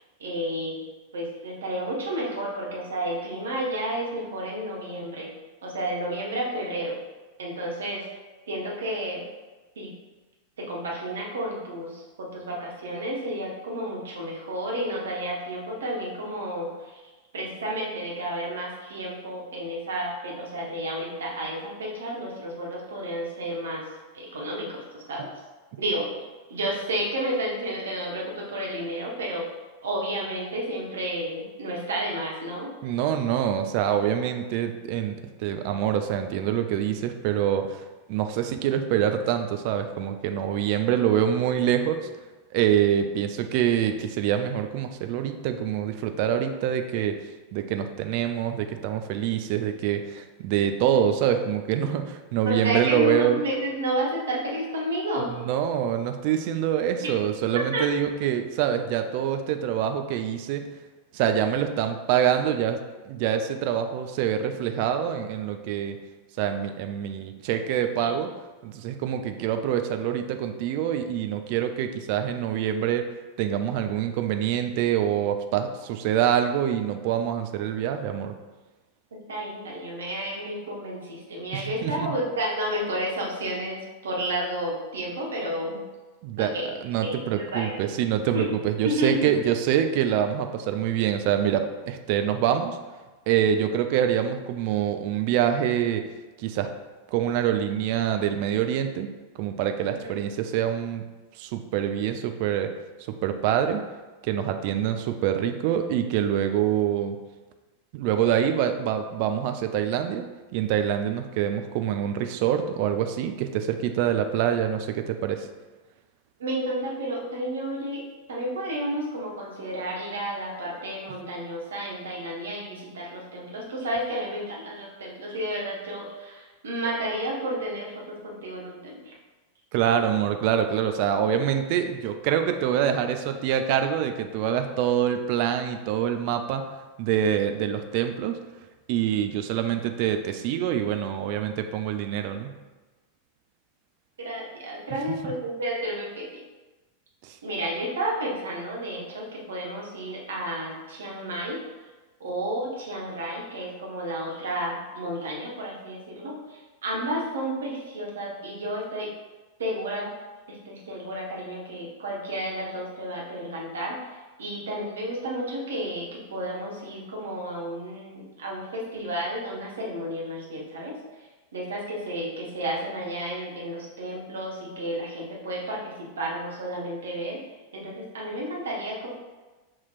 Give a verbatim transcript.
eh, pues estaría mucho mejor porque, o sea, el clima allá es mejor en noviembre, o sea, de noviembre a febrero. Entonces, siento que si se compagina con tus, con tus vacaciones, sería como mucho mejor y nos daría tiempo también como precisamente de que va a haber más tiempo en esa fecha, o sea, de ahorita a esa fecha, nuestros vuelos podrían ser más económicos, ¿tú sabes? Digo, yo sé que me estás diciendo que no me preocupe por el dinero, pero obviamente siempre no está de más, ¿no? No, no, o sea, obviamente, en, este, amor, o sea, entiendo lo que dices, pero no sé si quiero esperar tanto, ¿sabes? Como que noviembre lo veo muy lejos. Eh, pienso que, que sería mejor como hacerlo ahorita, como disfrutar ahorita de que, de que nos tenemos, de que estamos felices, de que, de todo, ¿sabes? Como que no, O sea noviembre que lo en unos veo. meses no vas a estar feliz conmigo. No, no estoy diciendo eso, solamente digo que, sabes, ya todo este trabajo que hice, o sea, ya me lo están pagando, ya, ya ese trabajo se ve reflejado en, en lo que, o sea, en mi, en mi cheque de pago, entonces como que quiero aprovecharlo ahorita contigo y, y no quiero que quizás en noviembre tengamos algún inconveniente o pa- suceda algo y no podamos hacer el viaje, amor. Está bien, está bien, me, me convenciste. Mira, yo estaba buscando mejores opciones por largo tiempo, pero ok, Da- no te sí, me preocupes, parece. sí, no te preocupes. Yo sé que, yo sé que la vamos a pasar muy bien. O sea, mira, este, nos vamos. Eh, yo creo que haríamos como un viaje, quizás con una aerolínea del Medio Oriente, como para que la experiencia sea un súper bien, súper, súper padre, que nos atiendan súper rico y que luego Luego de ahí va- va- vamos hacia Tailandia y en Tailandia nos quedemos como en un resort o algo así, que esté cerquita de la playa, no sé qué te parece. Me encanta, pero cariño, oye, también podríamos como considerar ir a la parte montañosa en Tailandia y visitar los templos. Tú sabes que a mí me encantan los templos y de verdad yo mataría por tener fotos contigo en un templo. Claro, amor, claro, claro. O sea, obviamente yo creo que te voy a dejar eso a ti a cargo de que tú hagas todo el plan y todo el mapa de, de los templos y yo solamente te, te sigo y bueno, obviamente pongo el dinero, ¿no? Gracias, gracias por siempre hacerme feliz. Mira, yo estaba pensando, de hecho, que podemos ir a Chiang Mai o Chiang Rai, que es como la otra montaña, por así decirlo. Ambas son preciosas y yo estoy segura, estoy segura, cariño, que cualquiera de las dos te va, te va a encantar. Y también me gusta mucho que, que podamos ir como a un, a un festival, a una ceremonia más bien, ¿sabes? De estas que se, que se hacen allá en, en los templos y que la gente puede participar, no solamente ver. Entonces, a mí me encantaría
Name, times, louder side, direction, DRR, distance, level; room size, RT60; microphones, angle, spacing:
voice 1, 0.2-0.8 1.1-5.3 5.6-7.0 7.4-8.1 8.5-9.3 9.8-9.9 10.6-17.0 17.3-23.8 24.1-25.3 25.8-26.1 26.5-29.5 29.8-32.7 52.5-55.3 57.0-57.1 57.7-57.8 68.0-68.1 79.3-85.8 86.4-86.7 87.0-87.7 88.3-88.4 88.8-89.3 99.8-100.1 116.4-118.0 118.3-129.1 144.2-146.4 147.4-151.6 152.2-159.1 159.6-160.1 160.5-164.0 164.4-170.9 171.5-177.4 177.7-179.1, right 1 dB, 65° right, -3 dB, 0.9 m, -31 dB
voice 2, 32.8-37.8 38.1-42.1 42.5-47.2 47.5-53.4 55.2-60.7 61.1-62.8 63.0-66.0 66.4-68.3 68.6-73.1 73.4-78.3 81.5-82.1 86.2-86.5 86.8-92.8 93.3-96.0 96.4-96.7 97.1-99.1 99.4-101.0 101.4-102.7 103.2-103.8 104.2-107.2 107.9-115.5 129.7-136.7 137.0-138.4 138.9-142.5 145.1-145.2 147.2-147.4, right 9 dB, 45° right, 7 dB, 0.3 m, -25 dB
5.6 x 3.0 x 2.4 m, 1.2 s
figure-of-eight pair, 90°, 0 cm